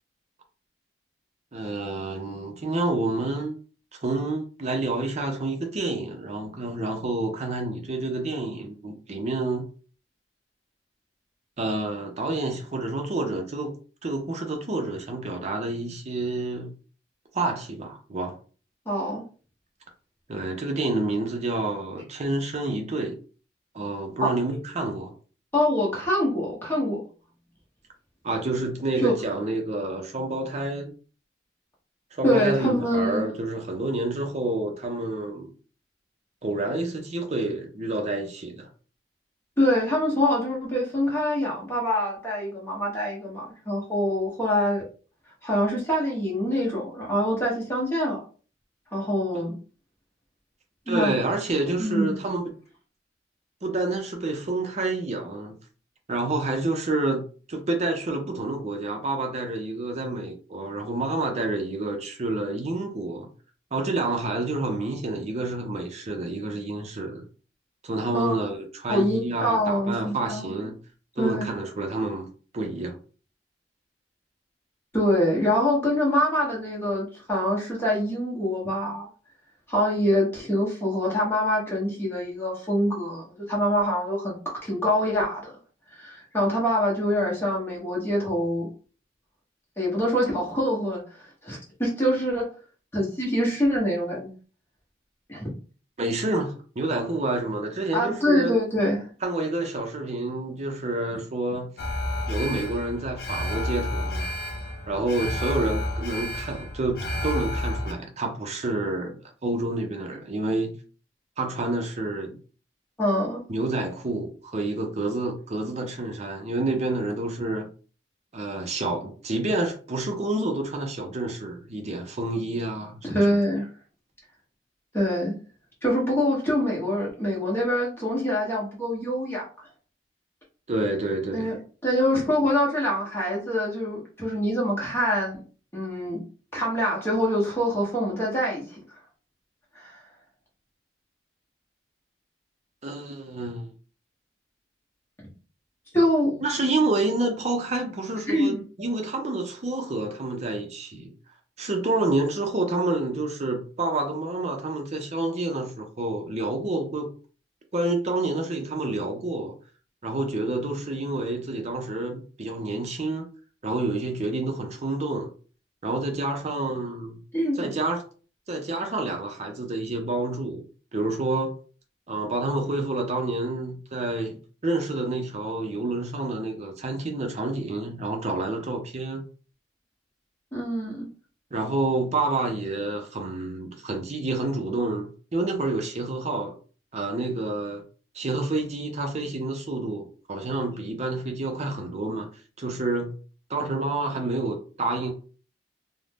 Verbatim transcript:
呃，今天我们从来聊一下从一个电影，然后跟然后看看你对这个电影里面呃导演或者说作者这个这个故事的作者想表达的一些话题吧，好吧？哦，呃，这个电影的名字叫《天生一对》，呃，不知道你有没有看过哦，我看过，我看过，啊？就是那个就讲那个双胞胎双胞胎对他的女孩儿，们，就是很多年之后，他们偶然一次机会遇到在一起的。对他们从小就是被分开养，爸爸带一个，妈妈带一个嘛。然后后来好像是夏令营那种，然后又再次相见了。然后那对，而且就是他嗯，们不单单是被分开养，然后还就是就被带去了不同的国家。爸爸带着一个在美国，然后妈妈带着一个去了英国。然后这两个孩子就是很明显的，一个是美式的，一个是英式的。从他们呃，的我知穿衣啊、打道扮、发是这样的。型都能对看得出来，他们不一样。对，然后跟着妈妈的那个好像是在英国吧，好像也挺符合他妈妈整体的一个风格，就他妈妈好像就很挺高雅的，然后他爸爸就有点像美国街头，也不能说小混混，就是很嬉皮士的那种感觉美式嘛，牛仔裤啊什么的。之前啊，就对对是对，看过一个小视频，就是说有个美国人在法国街头，然后所有人能看就都能看出来，他不是欧洲那边的人，因为他穿的是嗯，牛仔裤和一个格子格子的衬衫，因为那边的人都是呃小，即便是不是工作都穿的小正式一点，风衣啊什么什么。对对，就是不够，就美国人美国那边儿总体来讲不够优雅。对对对。对，但就是说回到这两个孩子，就就是你怎么看？嗯，他们俩最后就撮合父母再在一起。嗯，就那是因为那抛开不是说因为他们的撮合他们在一起，是多少年之后他们就是爸爸跟妈妈他们在相见的时候聊过关关于当年的事情，他们聊过，然后觉得都是因为自己当时比较年轻，然后有一些决定都很冲动，然后再加上再加再加上两个孩子的一些帮助，比如说。嗯，帮他们恢复了当年在认识的那条游轮上的那个餐厅的场景，然后找来了照片，嗯，然后爸爸也很很积极、很主动，因为那会儿有协和号，呃，那个协和飞机它飞行的速度好像比一般的飞机要快很多嘛，就是当时妈妈还没有答应。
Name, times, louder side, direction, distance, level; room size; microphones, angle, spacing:
voice 1, 1.5-3.6 4.0-9.7 11.6-13.8 14.0-16.7 17.3-18.4 20.3-23.2 23.7-25.1 28.2-30.9 32.1-35.5 36.4-38.7 49.3-49.4 50.9-52.5 53.6-55.5 56.1-57.2 57.5-63.3 63.7-67.3 67.8-70.8 71.2-72.3 72.5-73.0 96.0-98.5 99.2-101.7 102.3-104.3 104.9-110.7 111.4-112.4 113.5-117.7 118.3-123.4 130.7-131.6 142.8-143.7 146.4-151.1 151.6-157.1 157.7-159.6 160.0-163.3 163.6-165.3 165.8-167.2 167.6-168.0 168.5-170.6 170.9-171.5 172.1-179.2 181.5-186.6 186.9-187.8 188.1-192.3 192.6-193.1 193.5-195.1, right 2 dB, 35° right, 0.6 m, -28 dB
voice 2, 18.9-19.2 24.2-24.3 25.5-27.0 29.0-29.1 32.2-33.2 39.6-44.8 45.4-48.2 48.9-49.5 50.9-51.1 51.8-52.2 68.1-68.3 68.9-70.7 71.2-71.5 74.9-79.1 79.7-85.5 86.0-88.7 89.8-91.0 91.4-92.4 92.9-94.3 95.3-95.5 97.9-99.1 113.0-113.4 123.1-123.7 124.9-125.3 125.8-129.4 131.3-131.6 131.8-135.4 135.7-136.2 136.5-138.8 139.7-140.0 145.9-146.4 148.3-148.6 167.3-167.7 180.5-181.1, equal, 15° left, 0.9 m, -25 dB
Alarm, 101.8-107.9, left 1 dB, 55° left, 0.5 m, -30 dB
2.6 x 2.1 x 3.3 m
head